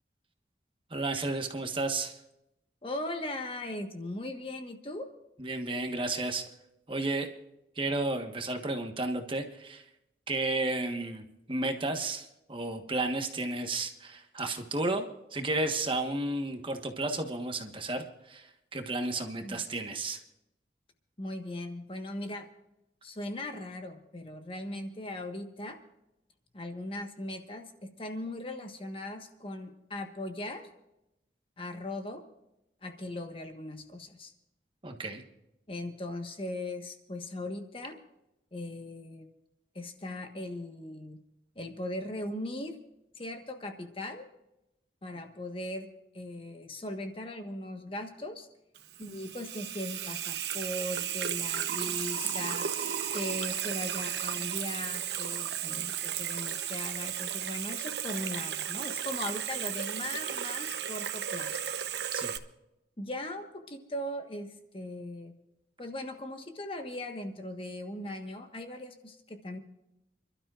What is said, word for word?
Hola Ángeles, ¿cómo estás? Hola, Ed, muy bien. ¿Y tú? Bien, bien, gracias. Oye, quiero empezar preguntándote qué mm, metas o planes tienes a futuro. Si quieres, a un corto plazo podemos empezar. ¿Qué planes o metas tienes? Muy bien. Bueno, mira, suena raro, pero realmente ahorita algunas metas están muy relacionadas con apoyar a Rodo a que logre algunas cosas. Ok, Entonces, pues ahorita eh, está el, el poder reunir cierto capital para poder eh, solventar algunos gastos y pues que si el pasaporte, la visa, que se vaya a un viaje, que, que queremos que haga. Entonces, bueno, eso es por un lado, ¿no? Es como ahorita lo de más, más corto plazo. sí, Ya un poquito, este, pues bueno, como si todavía dentro de un año hay varias cosas que también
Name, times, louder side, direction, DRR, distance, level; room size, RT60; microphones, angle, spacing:
voice 1, 0.9-2.2 5.4-6.5 6.9-7.3 7.8-9.8 10.3-15.1 15.3-20.2 34.8-35.2 62.1-62.4, right 2 dB, 30° right, 5 dB, 1.4 m, -32 dB
voice 2, 2.8-5.1 19.4-19.6 21.2-22.5 23.0-25.8 26.5-30.7 31.6-32.2 32.8-34.3 35.7-38.0 38.5-39.3 39.7-41.2 41.5-42.8 43.2-44.2 45.0-45.9 46.1-48.5 49.0-52.7 53.1-61.6 63.0-64.5 64.7-65.3 65.8-69.6, left 1 dB, 30° left, 5 dB, 1.4 m, -39 dB
Water tap faucet / Sink (filling or washing), 48.8-62.4, right 9 dB, 75° right, 0.9 m, -34 dB
30.0 x 12.5 x 2.5 m, 0.88 s
head